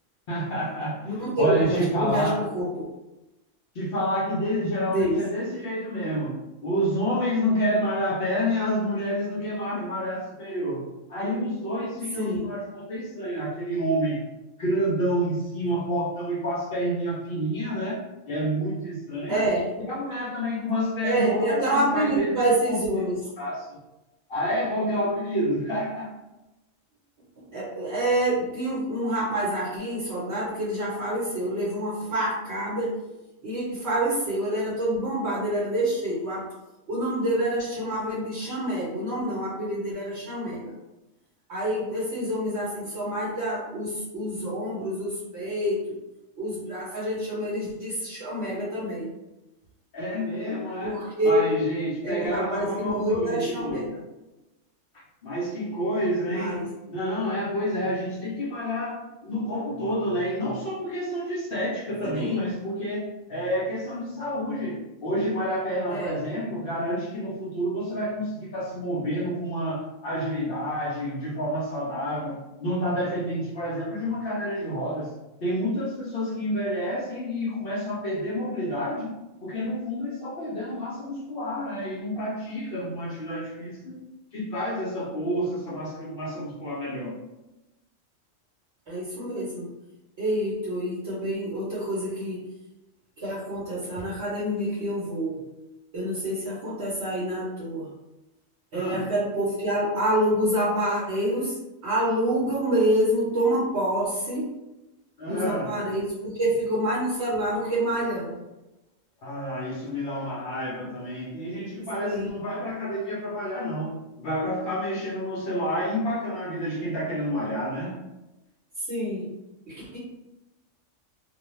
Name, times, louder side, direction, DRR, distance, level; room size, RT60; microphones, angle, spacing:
voice 1, 0.3-2.4 3.7-14.2 14.6-18.0 18.3-19.4 19.8-22.8 23.4-23.8 24.3-26.1 49.9-53.9 55.2-75.1 75.4-79.1 79.4-84.0 84.3-87.1 98.7-99.0 105.2-105.8 109.2-118.0, equal, 60° left, -5 dB, 0.6 m, -29 dB
voice 2, 1.0-2.8 4.9-5.2 12.2-12.5 19.3-19.7 21.0-23.2 27.4-32.9 33.4-36.4 36.9-40.7 41.5-46.0 46.4-49.1 50.8-51.5 52.0-54.0 56.2-56.7 62.0-62.4 65.9-66.2 88.9-89.7 90.2-92.4 93.2-95.4 95.9-97.9 98.7-101.6 101.8-104.5 105.3-108.4 112.0-112.3 118.8-119.3 119.7-120.0, right 1 dB, 60° right, -7 dB, 1.0 m, -27 dB
2.2 x 2.2 x 3.0 m, 1.0 s
omnidirectional pair, 1.4 m